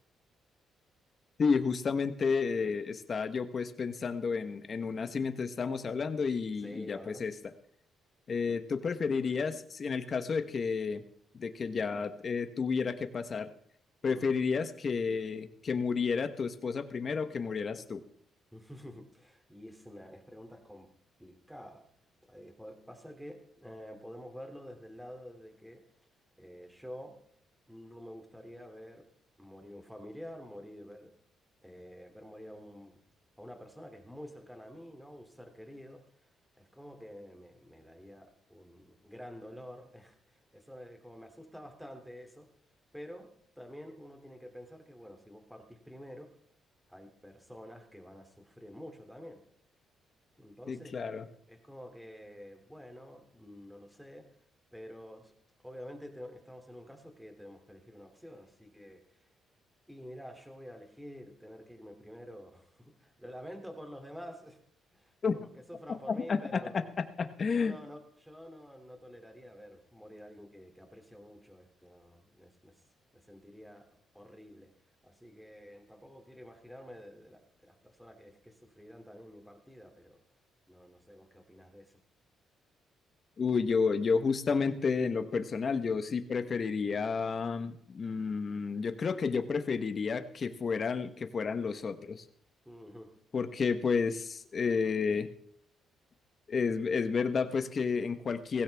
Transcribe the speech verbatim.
Sí, justamente eh, estaba yo pues pensando en, en una así mientras estábamos hablando y, y Sí, ya pues no. esta. Eh, ¿tú preferirías, si en el caso de que, de que ya eh, tuviera que pasar, preferirías que, que muriera tu esposa primero o que murieras tú? Y es una es pregunta complicada. Eh, po- pasa que eh, podemos verlo desde el lado de que eh, yo no me gustaría ver morir un familiar, morir, ver, eh, ver morir a, un- a una persona que es muy cercana a mí, ¿no? Un ser querido. Es como que me, me daría un gran dolor. Eso es como me asusta bastante eso. Pero también uno tiene que pensar que, bueno, si vos partís primero, hay personas que van a sufrir mucho también. Sí, Entonces claro. es como que, bueno, no lo sé, pero obviamente te- estamos en un caso que tenemos que elegir una opción, así que, y mirá, yo voy a elegir tener que irme primero. Lo lamento por los demás, por que sufran por mí, pero yo no, no, yo no, no toleraría ver morir a alguien que, que aprecio mucho. Este, no, me, me- me sentiría horrible. Así que tampoco quiero imaginarme de, de la- de las personas que, que sufrirán también mi partida, pero no, no sé vos qué opinás de eso. Uy, yo, yo justamente en lo personal, yo sí preferiría, mm, yo creo que yo preferiría que fueran, que fueran los otros, Ujú. porque pues eh, es, es verdad pues que en cualquier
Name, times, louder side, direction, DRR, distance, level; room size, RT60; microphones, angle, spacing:
voice 1, 1.4-7.3 8.3-11.0 11.3-13.5 14.0-18.0 50.7-51.2 65.2-65.4 66.1-66.8 67.2-67.7 83.4-92.2 93.3-95.3 96.5-98.6, left 5 dB, 45° left, 9 dB, 1.2 m, -31 dB
voice 2, 6.6-7.2 8.4-8.5 14.0-14.3 18.5-20.9 21.2-21.9 22.3-25.8 26.4-27.2 27.7-29.0 29.4-31.1 31.6-33.0 33.4-36.0 36.6-42.5 42.9-43.3 43.6-46.3 46.9-49.4 50.4-54.3 54.7-55.3 55.6-59.3 59.9-64.6 64.9-66.9 67.5-72.8 73.1-73.9 74.1-74.7 75.0-80.2 80.7-82.0 92.6-93.1, equal, ahead, 5 dB, 2.9 m, -49 dB
17.0 x 16.0 x 3.5 m, 0.64 s
cardioid pair, 90°, 0 cm